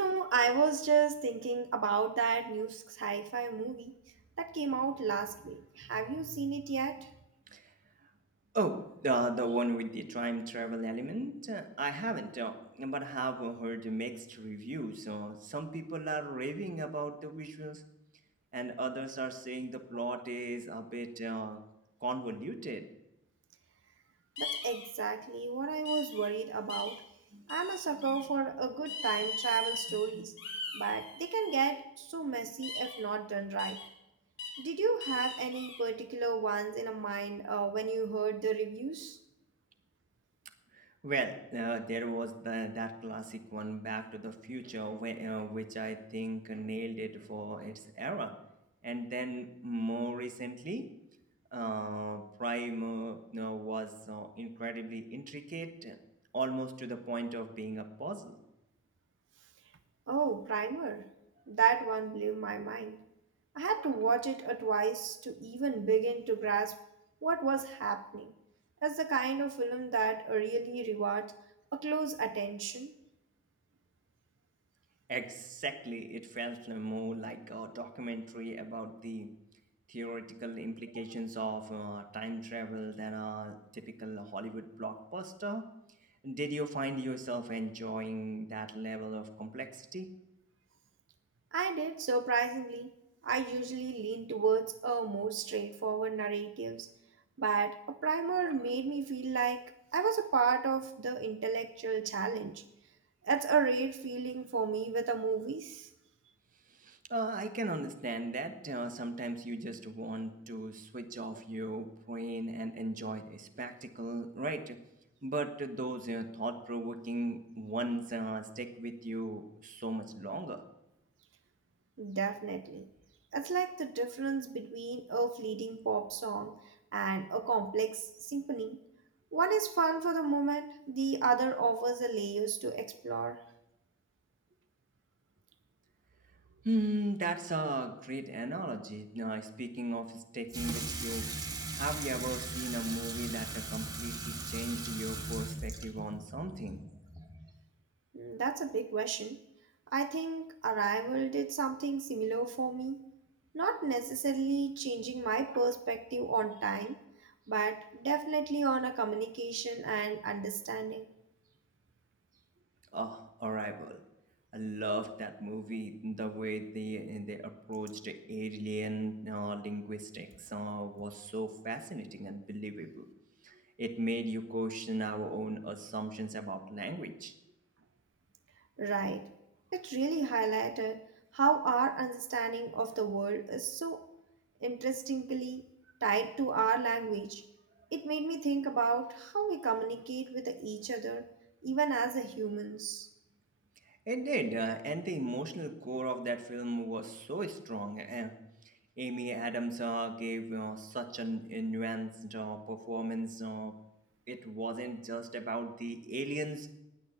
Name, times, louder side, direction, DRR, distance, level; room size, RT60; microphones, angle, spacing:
voice 1, 0.0-3.9 4.4-7.1 19.9-20.0 24.4-27.0 27.5-30.3 30.7-33.8 34.6-39.2 60.1-61.0 61.5-63.0 63.5-66.7 67.2-68.3 68.8-71.3 71.7-72.9 80.9-81.0 91.5-92.9 93.2-96.9 97.4-102.6 103.2-105.9 122.0-122.9 123.3-128.8 129.3-133.4 148.1-149.4 149.9-153.0 153.5-157.0 157.5-161.0 178.8-179.2 179.7-181.0 181.3-184.0 184.6-185.6 186.0-187.4 187.9-191.2 191.6-193.1, right 5 dB, 85° right, 12 dB, 0.7 m, -32 dB
voice 2, 8.5-17.8 18.5-21.6 22.0-22.9 27.3-27.4 29.9-30.3 40.7-48.3 48.8-50.8 51.5-55.9 56.3-58.3 75.1-79.3 79.9-85.6 86.2-90.1 106.8-114.8 115.2-120.6 136.6-141.2 141.7-146.8 162.9-164.0 164.5-173.0 173.4-177.3 193.9-198.3 199.0-203.7 204.3-206.7, right 2 dB, 45° right, 8 dB, 1.4 m, -37 dB
sound 1, 24.4-24.9 25.8-26.3 26.7-27.0 27.5-28.2 28.9-30.1 30.4-31.7 32.6-33.0 33.6-33.9 34.4-34.6 35.0-35.8, left 3 dB, 90° left, 4.8 m, -40 dB
Water tap faucet / Sink (filling or washing), 140.5-147.5, right 3 dB, 20° right, 1.4 m, -39 dB
19.0 x 6.5 x 8.1 m, 0.88 s
head